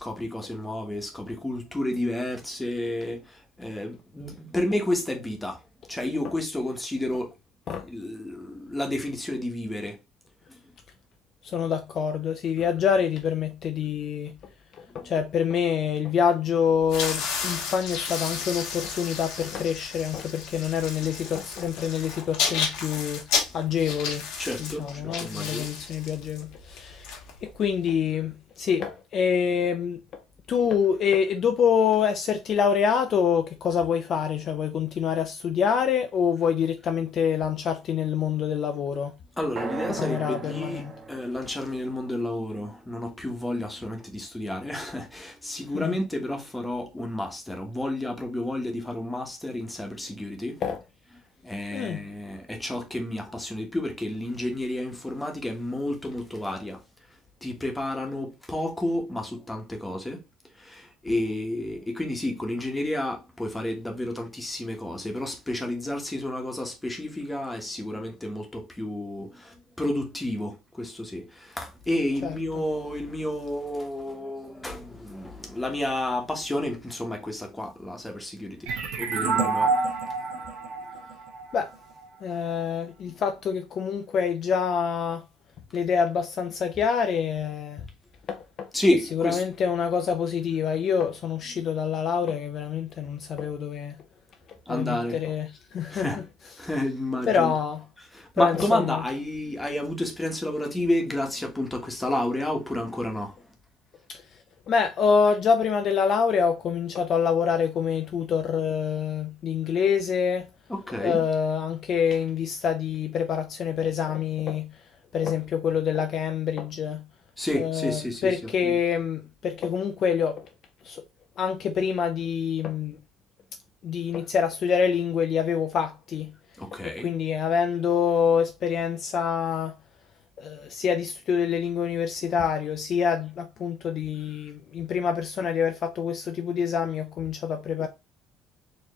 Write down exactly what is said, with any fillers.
scopri cose nuove, scopri culture diverse. Eh, per me questa è vita, cioè io questo considero la definizione di vivere. Sono d'accordo, sì, viaggiare ti permette di... Cioè, per me il viaggio in Spagna è stata anche un'opportunità per crescere, anche perché non ero nelle situaz- sempre nelle situazioni più agevoli, certo, diciamo, certo, no? Nelle condizioni più agevoli. E quindi, sì, e, tu e, dopo esserti laureato che cosa vuoi fare? Cioè, vuoi continuare a studiare o vuoi direttamente lanciarti nel mondo del lavoro? Allora, l'idea sarebbe di eh, lanciarmi nel mondo del lavoro. Non ho più voglia assolutamente di studiare. Sicuramente però farò un master. Ho voglia, proprio voglia di fare un master in cyber security. È, mm. è ciò che mi appassiona di più, perché l'ingegneria informatica è molto molto varia. Ti preparano poco ma su tante cose. E, e quindi sì, con l'ingegneria puoi fare davvero tantissime cose, però specializzarsi su una cosa specifica è sicuramente molto più produttivo, questo sì. E certo. il mio il mio la mia passione insomma è questa qua, la cyber security. Beh, eh, il fatto che comunque hai già le idee abbastanza chiare è... Sì, sicuramente questo... è una cosa positiva. Io sono uscito dalla laurea che veramente non sapevo dove andare. Però, però ma insomma... domanda, hai, hai avuto esperienze lavorative grazie appunto a questa laurea oppure ancora no? Beh, ho, già prima della laurea ho cominciato a lavorare come tutor eh, di inglese, okay. eh, anche in vista di preparazione per esami, per esempio quello della Cambridge. Sì, eh, sì, sì, sì, perché, sì. perché comunque li ho, anche prima di, di iniziare a studiare lingue li avevo fatti. Okay. Quindi avendo esperienza eh, sia di studio delle lingue universitario, sia appunto di in prima persona di aver fatto questo tipo di esami, ho cominciato a preparare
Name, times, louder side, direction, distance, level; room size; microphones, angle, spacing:
voice 1, 0.0-5.6 5.9-7.3 7.8-10.0 10.5-10.6 12.6-12.7 14.9-15.1 24.4-25.7 39.4-50.6 51.4-56.8 57.4-60.2 60.5-79.7 80.3-80.4 88.7-89.4 91.5-91.7 94.7-95.2 95.9-96.2 96.6-97.5 98.1-103.4 110.7-111.2 117.4-118.8 126.6-127.1, left 1 dB, 5° left, 1.0 m, -31 dB
voice 2, 11.4-14.3 14.9-23.2 23.5-24.2 24.6-27.1 27.4-30.2 30.5-39.1 39.9-40.9 45.7-46.0 50.6-50.8 51.7-52.0 72.2-72.6 81.5-81.7 82.2-85.2 85.7-87.8 88.3-94.0 94.7-96.7 97.3-97.8 98.4-99.1 104.1-104.2 104.7-110.5 111.0-114.8 115.1-117.0 117.5-120.5 120.8-121.0 121.4-123.0 123.8-126.3 126.8-129.7 130.4-137.9, left 7 dB, 40° left, 0.4 m, -26 dB
sound 1, 16.8-27.9, left 6 dB, 85° left, 1.4 m, -32 dB
sound 2, 39.6-43.5, right 4 dB, 25° right, 0.9 m, -39 dB
sound 3, 78.7-82.1, right 4 dB, 85° right, 1.4 m, -28 dB
4.4 x 3.0 x 3.0 m
cardioid pair, 170°, 0 cm